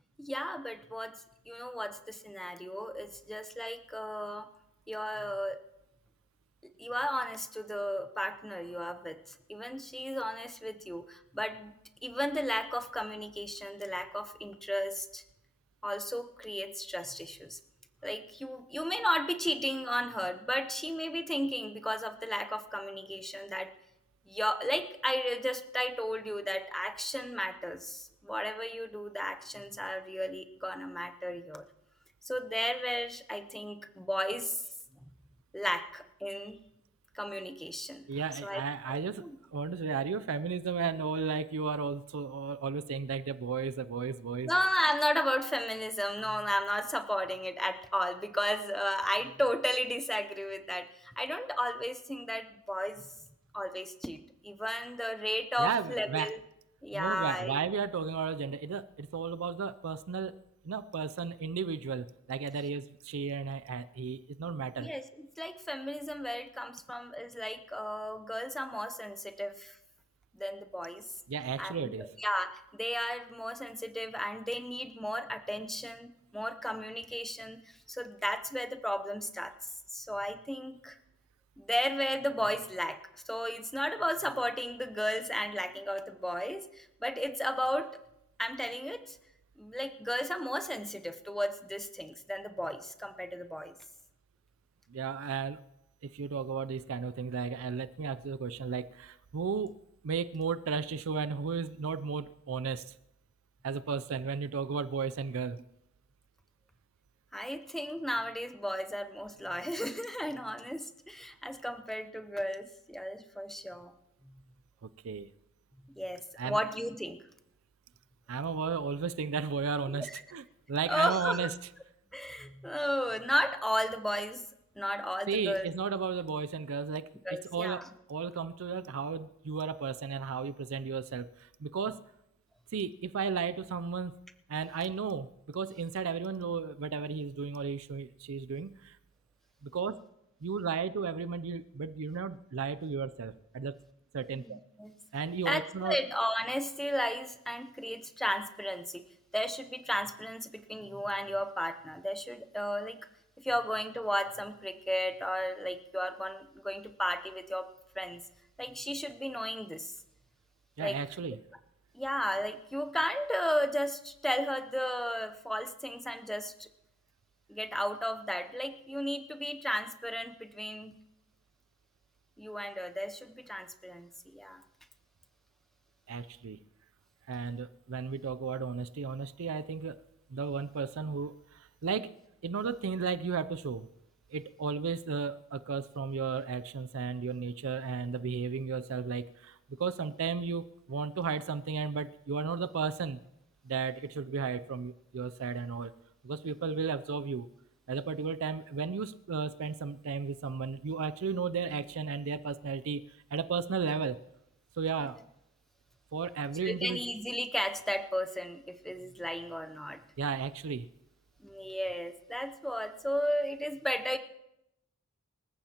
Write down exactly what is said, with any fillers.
Yeah, but what's you know what's the scenario? It's just like uh, you're you are honest to the partner you are with. Even she is honest with you, but even the lack of communication, the lack of interest, also creates trust issues. Like you, you may not be cheating on her, but she may be thinking because of the lack of communication that you're like I just I told you that action matters. Whatever you do, the actions are really gonna matter here. So there where I think boys lack in communication. Yeah, So I I, I just want to say, are you a feminism and all, like you are also al- always saying like the boys, the boys, boys? no, no, I'm not about feminism. No, no, I'm not supporting it at all because uh, I totally disagree with that. I don't always think that boys always cheat. Even the rate of Yeah, level, wha- no, yeah, wha- I- why we are talking about gender? It's a, it's all about the personal, you know, person, individual. Like either he is she and I- and he, it's not matter. yes, it's like feminism where it comes from is like uh, girls are more sensitive than the boys, Yeah, actually it and is. yeah, they are more sensitive and they need more attention, more communication. So that's where the problem starts. So I think there where the boys lack. So it's not about supporting the girls and lacking out the boys, but it's about I'm telling you, it's like girls are more sensitive towards these things than the boys compared to the boys. Yeah, and if you talk about these kind of things, like, and let me ask you a question, like, who make more trust issue and who is not more honest as a person when you talk about boys and girls? I think nowadays boys are most loyal and honest as compared to girls. Yes, for sure. Okay, Yes. and What you think? I'm a boy. Always think that boy are honest. Like I'm a Oh, honest. oh, not all the boys, not all the See, girls. it's not about the boys and girls. Like it's Girls, all yeah. all comes to like how you are a person and how you present yourself. Because see, if I lie to someone and I know, because inside everyone know whatever he is doing or he she is doing, because you lie to everyone, you, but you not lie to yourself at that certain point, Yes. and you That's also not. it. Honesty lies and creates transparency. There should be transparency between you and your partner. There should, uh, like, if you're going to watch some cricket or like you are going, going to party with your friends, like, she should be knowing this. Yeah, Like, actually. yeah, like, you can't uh, just tell her the false things and just get out of that. Like, you need to be transparent between you and her. There should be transparency. Yeah. Actually, and when we talk about honesty, honesty, I think uh, the one person who, like, it's not a thing like you have to show. It always uh, occurs from your actions and your nature and the behaving yourself, like, because sometimes you want to hide something and but you are not the person that it should be hide from your side and all, because people will absorb you at a particular time when you uh, spend some time with someone, you actually know their action and their personality at a personal level. So yeah, for So every you can individual. easily catch that person if is lying or not. Yeah, actually. Yes, that's what. So it is better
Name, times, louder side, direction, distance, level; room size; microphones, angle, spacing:
voice 1, 0.2-4.5 4.9-5.6 6.8-9.2 9.5-11.7 12.0-15.2 15.8-17.6 18.0-23.7 24.3-31.6 32.2-34.6 35.5-36.6 37.1-38.0 38.4-38.6 38.9-39.4 44.4-53.1 53.5-56.4 56.8-57.6 64.8-69.7 70.4-71.0 71.6-77.6 77.9-79.5 79.9-81.0 81.6-83.0 83.3-88.0 88.4-89.2 89.6-93.7 107.3-113.9 116.0-117.2 119.9-120.1 120.9-121.5 122.1-124.4 124.8-125.7 127.2-127.8 144.3-145.0 145.4-149.0 149.3-152.9 153.4-157.7 158.0-158.2 158.6-159.9 160.8-161.0 161.9-166.7 167.5-170.9 172.4-174.6 206.6-210.0 211.4-214.2, equal, ahead, 0.7 m, -34 dB
voice 2, 38.1-39.3 39.5-44.6 55.6-56.3 56.9-60.3 60.6-64.9 71.3-72.1 94.9-95.6 96.0-99.7 100.0-102.9 103.6-105.6 114.8-115.3 116.4-116.6 118.3-121.7 125.3-127.8 128.1-132.0 132.7-134.2 134.5-139.0 139.6-140.0 140.4-143.8 144.1-144.6 145.1-146.0 160.8-161.4 176.1-176.6 177.3-180.0 180.3-182.1 182.4-183.9 184.3-193.2 193.6-195.9 196.2-197.5 197.9-203.0 203.3-204.2 204.8-205.2 206.1-207.0 210.2-210.9, right 5 dB, 75° right, 0.5 m, -34 dB
26.5 x 14.5 x 2.9 m
head